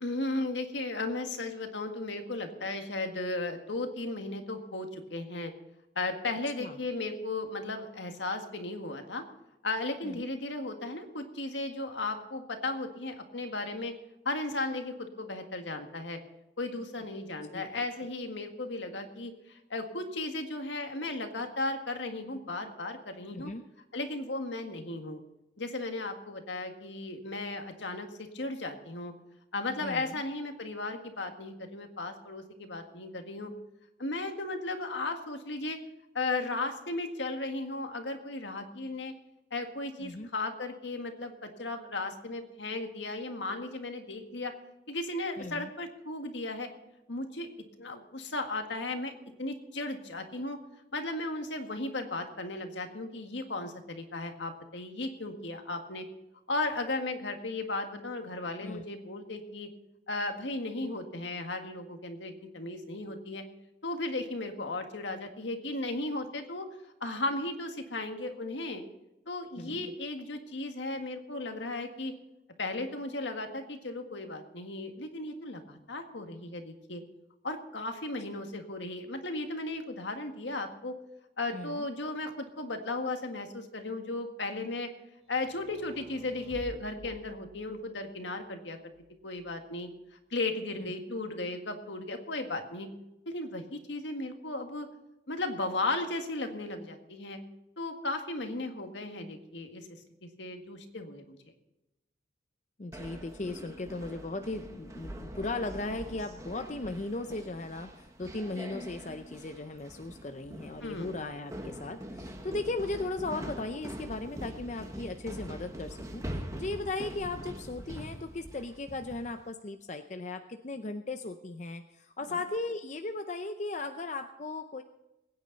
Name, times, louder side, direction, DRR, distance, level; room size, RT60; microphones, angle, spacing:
voice 1, 0.0-5.5 6.0-9.2 9.6-13.9 14.3-16.2 16.6-23.5 23.9-25.2 25.6-29.1 29.5-33.5 34.0-35.8 36.1-39.1 39.5-44.5 44.9-46.7 47.1-47.5 47.8-49.1 49.4-50.6 50.9-56.0 56.5-59.7 60.1-63.4 63.8-66.7 67.0-68.8 69.3-72.1 72.6-77.0 77.4-80.9 81.4-84.9 85.3-88.9 89.2-89.9 90.3-92.9 93.3-94.9 95.3-97.4 97.8-99.9 100.2-101.4 110.8-111.1 122.3-122.4, left 2 dB, 75° left, 5 dB, 1.8 m, -35 dB
voice 2, 23.3-23.6 29.8-30.2 40.0-40.3 45.4-45.7 58.6-58.8 69.6-69.9 81.5-81.8 90.8-90.9 102.8-124.8, left 2 dB, 40° left, 7 dB, 0.6 m, -37 dB
sound 1, 85.3-88.1 88.9-89.9, equal, 35° right, 2.8 m, -51 dB
sound 2, 102.9-119.4, equal, 15° right, 1.3 m, -43 dB
22.0 x 9.7 x 4.0 m, 0.94 s
head